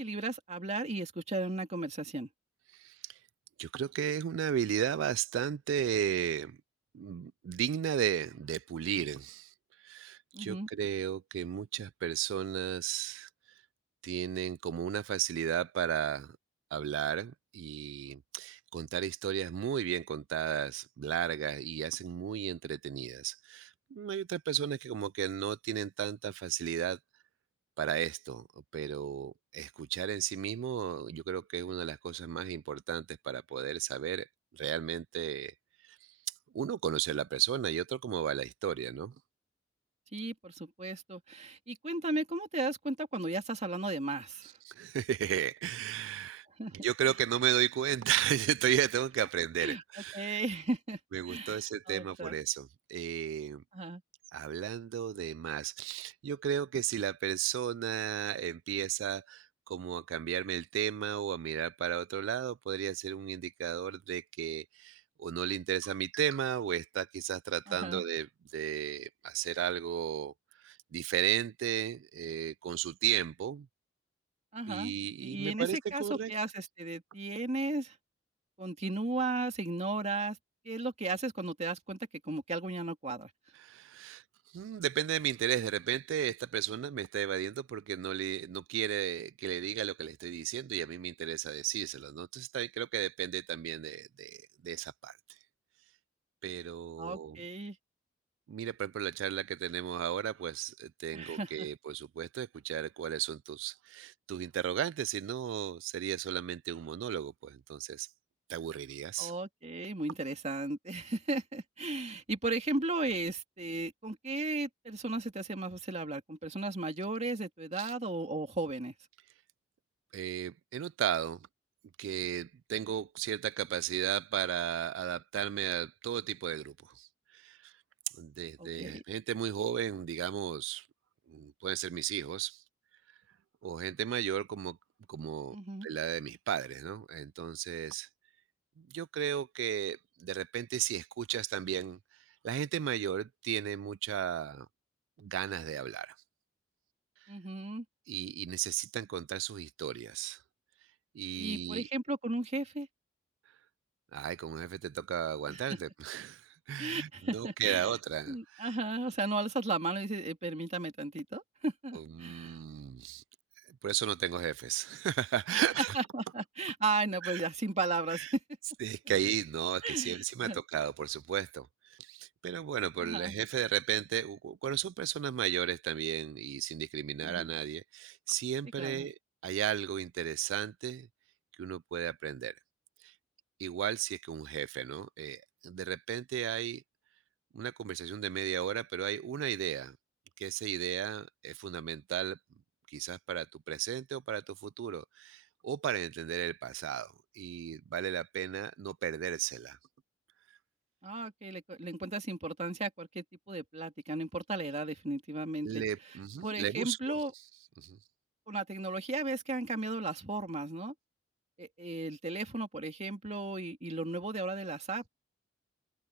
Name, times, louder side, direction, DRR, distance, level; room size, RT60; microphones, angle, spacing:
voice 1, 0.0-2.3 10.3-10.7 40.1-44.5 46.6-46.8 47.0-47.1 49.6-49.8 50.1-51.0 51.3-52.3 53.7-54.0 67.7-68.0 74.5-74.9 75.2-77.9 78.6-80.4 80.6-82.0 82.2-83.3 97.0-97.8 101.1-101.7 109.2-118.9 128.6-129.0 135.5-135.9 147.3-147.8 151.4-152.9 155.5-155.8 156.8-157.9 158.3-162.6 165.5-168.4 169.8-170.6 173.0-173.3 177.2-177.5 178.8-179.1 201.0-205.8 206.4-207.3 208.5-210.9 211.6-215.1, right 2 dB, 35° right, 2.3 m, -35 dB
voice 2, 2.7-3.2 3.6-6.6 6.9-9.5 9.8-13.6 14.0-16.4 16.7-27.0 27.8-28.4 28.7-34.3 34.5-35.5 35.8-36.2 36.5-39.1 44.4-46.5 46.8-50.4 51.1-53.6 54.3-73.7 74.7-76.3 83.5-84.2 84.5-95.2 96.4-97.4 98.5-108.1 108.5-109.3 117.7-117.9 120.1-121.4 122.0-127.7 128.1-130.9 131.3-132.6 133.6-134.8 135.1-135.6 135.8-138.1 138.9-142.0 142.4-144.7 145.2-146.2 147.2-147.3 148.1-150.4 151.2-151.9 154.1-158.7 161.9-163.2 163.6-166.0 167.2-167.4 168.1-168.3 168.8-181.1 181.6-182.6 183.0-183.1 183.6-186.8 187.5-190.0 190.4-192.4 192.9-199.8 205.6-207.1 207.8-208.0, right 10 dB, 85° right, 0.3 m, -34 dB
open air
head